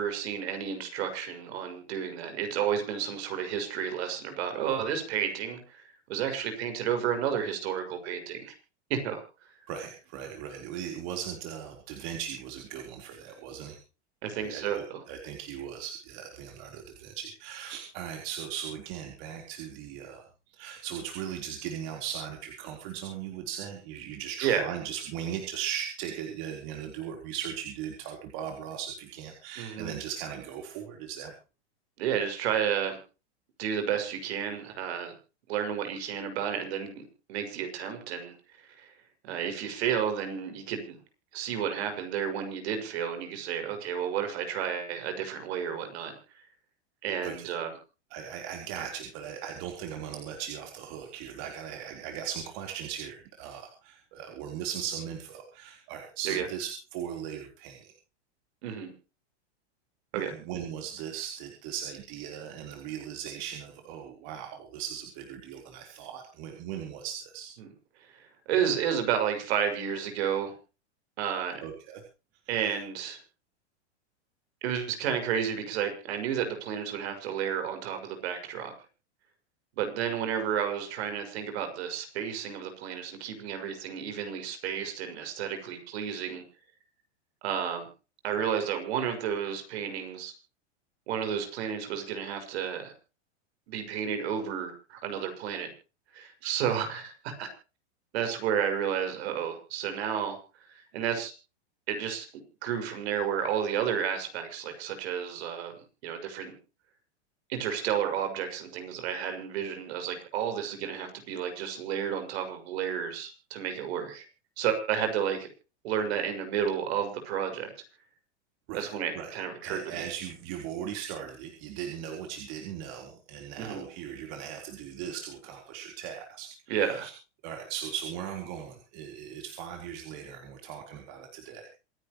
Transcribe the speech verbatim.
never seen any instruction on doing that. It's always been some sort of history lesson about, oh, this painting was actually painted over another historical painting. You know, Right, right, right. It it wasn't, uh Da Vinci was a good one for that, wasn't he? I think Yeah, so. I think he was, yeah, Leonardo da Vinci. Alright, so so again, back to the, uh so it's really just getting outside of your comfort zone, you would say? You you just Yeah. try and just wing it, just sh take it, uh, you know, do what research you did, talk to Bob Ross if you can, and then Mhm. just kinda go for it, is that Yeah, just try to do the best you can, uh, learn what you can about it, and then make the attempt. And uh, if you fail, then you could see what happened there when you did fail, and you could say, okay, well, what if I try a different way or whatnot? And okay. uh, I I I got you, but I I don't think I'm gonna let you off the hook here. I gotta I I got some questions here. Uh, uh, we're missing some info. Alright, there so you this four-layer painting, go. Hmm. Okay. Wh- when was this th- this idea and the realization of, oh wow, this is a bigger deal than I thought? When when was this? Hmm. It was, it was about like five years ago, uh, Okay. and it was kind of crazy because I, I knew that the planets would have to layer on top of the backdrop. But then whenever I was trying to think about the spacing of the planets and keeping everything evenly spaced and aesthetically pleasing, um, I realized that one of those paintings, one of those planets was going to have to be painted over another planet. So that's where I realized, oh, so now, and that's, it just grew from there where all the other aspects, like such as, uh, you know, different interstellar objects and things that I had envisioned. I was like, all this is gonna have to be like just layered on top of layers to make it work. So I had to like learn that in the middle of the project. That's Right, when it right. kind of occurred A- to me. As you you've already started it, you didn't know what you didn't know, and now Hmm. here you're going to have to do this to accomplish your task. Yeah. All right, so so where I'm going, i- i- it's five years later, and we're talking about it today.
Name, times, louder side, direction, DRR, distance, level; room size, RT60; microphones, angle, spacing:
voice 1, 0.0-5.8 6.1-8.5 8.9-9.2 14.2-15.0 24.4-24.7 29.6-29.9 32.0-33.0 33.6-35.1 35.5-37.0 37.3-38.4 38.8-38.9 39.2-41.0 41.3-46.1 47.0-47.7 56.2-56.5 58.6-58.9 60.1-60.3 67.6-67.7 68.2-70.5 71.2-71.6 72.5-73.2 74.6-78.7 79.8-86.4 87.4-87.9 88.2-90.3 91.1-92.9 93.7-95.7 96.1-97.5 98.1-100.4 100.9-101.3 101.9-105.7 106.0-106.5 107.5-114.3 114.6-115.5 115.8-117.7 118.7-120.1 123.6-123.8 126.7-127.1, right 8 dB, 65° right, 7 dB, 6.3 m, -31 dB
voice 2, 9.7-13.8 14.4-20.2 20.5-31.3 47.2-47.5 48.1-57.9 60.1-67.5 71.6-72.0 72.6-72.7 118.7-118.9 119.1-119.3 119.6-127.1 127.4-131.8, right 9 dB, 45° right, 3 dB, 4.0 m, -38 dB
27.0 x 11.0 x 3.1 m, 0.33 s
supercardioid pair, 140°, 35 cm